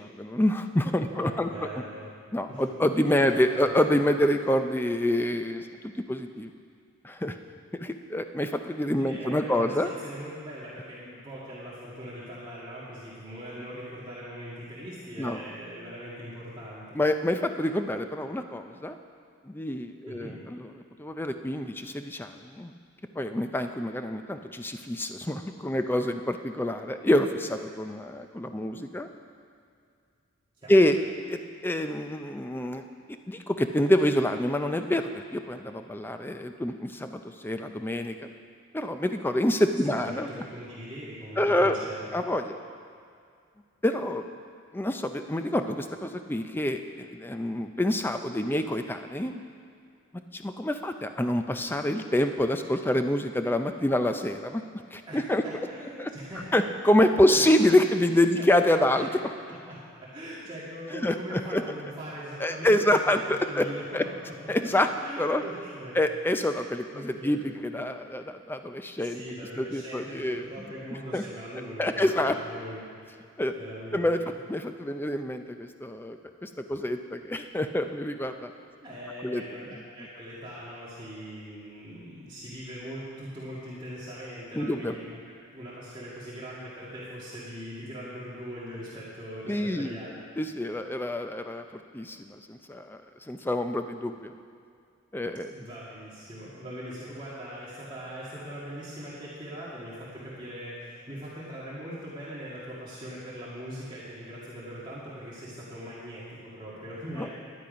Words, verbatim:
No, ho ho di me de ho ho dei me dei ricordi tutti positivi. Ehm, mi hai fatto venire in mente una cosa. Questa cosa è molto bella perché un po' ti hanno la fortuna di parlare, no, così, come magari non ricordare momenti tristi No. è veramente importante. M'hai m'hai fatto ricordare però una cosa di Mh-mh. ehm, allora potevo avere quindici, sedici anni, che poi è un'età in cui magari ogni tanto ci si fissa su alcune cose in particolare. Io ero fissato con con la musica Chiaro. e e ehm, i dico che tendevo a isolarmi, ma non è vero perché io poi andavo a ballare tu il sabato sera, la domenica, però mi ricordo in settimana Sicuramente lo condividevi comunque uhm, a vicenda. voglia. Però non so, mi mi ricordo questa cosa qui che, ehm, pensavo dei miei coetanei, ma dici: "Ma come fate a non passare il tempo ad ascoltare musica dalla mattina alla sera? Ma com'è possibile che vi dedichiate ad altro?" Cioè come come fate a non fare E esattamente esatto, quello? esatto, no, e e sono quelle cose tipiche da da da da adolescenti, Sì, da questo tipo adolescenti, proprio il mondo di si va a lui, esatto. proprio E e me l'hai fa veramente. mi hai fatto venire in mente questo que questa cosetta che mi riguarda a quell'età lì. Eh, a quell'età, no, si si vive mol tutto molto intensamente, no, Indubbiamente. quindi una passione così grande per te fosse di di grande orgoglio rispetto rispetto agli Sì, altri. sì, sì, era era era fortissima, senza senza ombra di dubbio. E Va benissimo, va benissimo. Guarda, è stata è stata una bellissima chiacchierata, mi hai fatto capire mi hai fatto entrare molto bene nella tua passione per la musica e ti ringrazio davvero tanto perché sei stato magnetico proprio.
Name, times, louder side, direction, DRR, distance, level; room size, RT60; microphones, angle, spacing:
voice 1, 0.0-1.8 2.3-5.7 6.1-6.5 7.0-7.4 7.7-9.9 15.2-15.4 17.0-19.0 19.5-20.7 21.0-22.7 23.2-29.1 30.7-31.0 31.3-32.8 33.3-38.2 38.7-40.3 41.4-41.8 42.1-42.6 43.8-44.2 44.7-49.4 50.3-54.6 54.9-55.4 56.0-56.1 56.5-59.1 60.9-61.6 62.4-63.7 63.9-64.0 64.5-64.9 65.2-65.4 66.0-69.2 69.6-70.4 71.1-71.2 71.8-72.3 73.4-73.5 73.9-74.2 74.5-78.5 79.2-79.4 84.5-84.9 89.5-89.9 90.4-91.6 91.9-93.0 93.3-94.3 95.1-95.5 107.2-107.3, left 1 dB, 10° left, 7 dB, 0.4 m, -27 dB
voice 2, 1.1-2.1 2.5-2.6 3.3-3.7 4.0-4.1 9.0-17.0 20.1-20.4 30.6-30.8 39.9-42.0 55.1-56.5 57.3-57.4 58.3-59.0 59.5-63.0 63.5-66.0 66.9-67.3 69.0-73.0 73.6-74.3 78.8-85.2 85.4-90.2 95.5-107.3, equal, 20° right, -9 dB, 1.8 m, -41 dB
11.0 x 10.0 x 5.2 m, 2.3 s
head